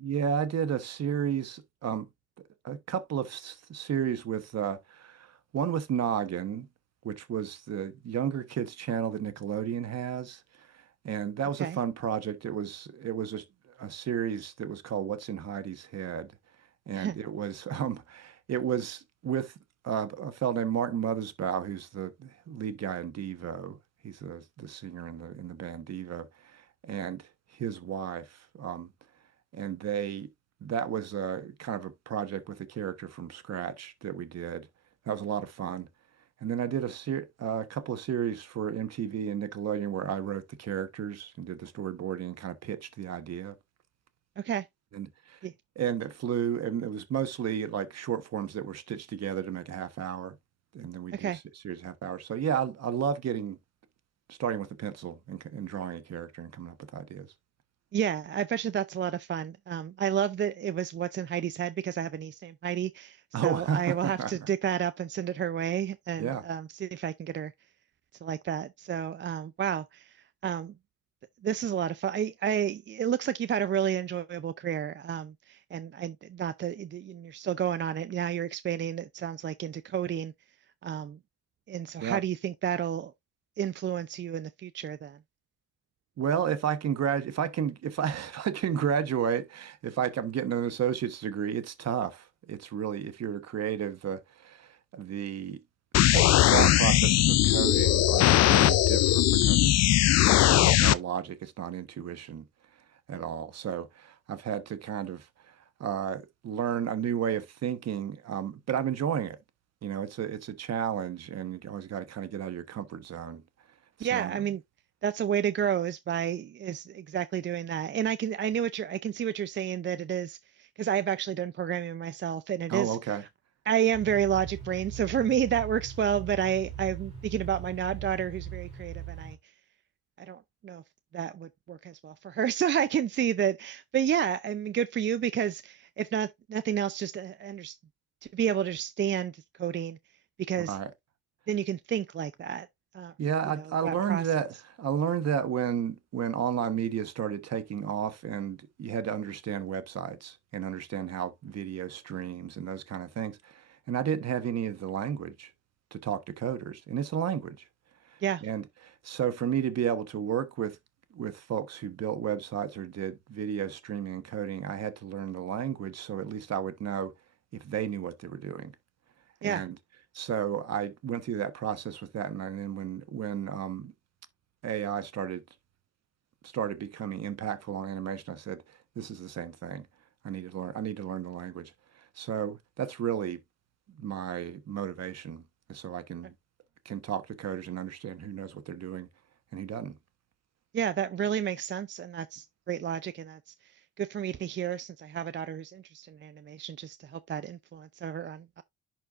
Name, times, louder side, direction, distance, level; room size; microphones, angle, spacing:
voice 1, 0.0-2.1 2.6-6.7 7.0-10.7 11.0-13.4 13.8-16.3 16.9-19.5 19.8-23.8 24.0-28.9 29.5-30.3 30.6-34.7 35.1-35.9 36.4-43.5 44.9-45.4 45.8-50.4 50.7-53.6 54.3-57.3 63.3-64.3 66.2-66.4 82.0-82.2 86.2-95.6 96.0-99.9 100.2-102.4 103.1-105.5 105.8-109.4 109.8-113.4 114.0-114.4 122.7-123.2 140.6-140.9 143.2-155.5 155.9-157.6 158.1-160.8 161.1-167.1 167.5-168.7 169.4-169.8 170.1-173.9 174.6-175.4 176.4-179.9 180.2-181.7 182.2-183.4 183.9-185.4 185.7-186.3 186.8-189.1 189.5-190.0, right 9 dB, 60° right, 1.2 m, -33 dB
voice 2, 44.4-44.7 45.4-45.5 51.1-51.4 57.9-67.5 68.2-70.1 70.4-70.7 71.4-80.3 80.8-81.2 81.7-83.1 83.6-85.2 114.0-114.6 115.0-123.0 123.7-129.4 130.3-130.8 131.1-137.8 138.3-140.0 140.5-140.8 141.5-142.7 142.9-143.1 143.8-144.3 158.2-158.4 169.4-169.6 190.7-193.5 194.0-198.6, right 9 dB, 40° right, 0.4 m, -30 dB
sound 1, 95.9-100.9, left 14 dB, 60° left, 0.5 m, -20 dB
sound 2, 123.9-129.3, right 9 dB, 20° right, 4.2 m, -40 dB
10.5 x 4.5 x 2.4 m
cardioid pair, 90°, 30 cm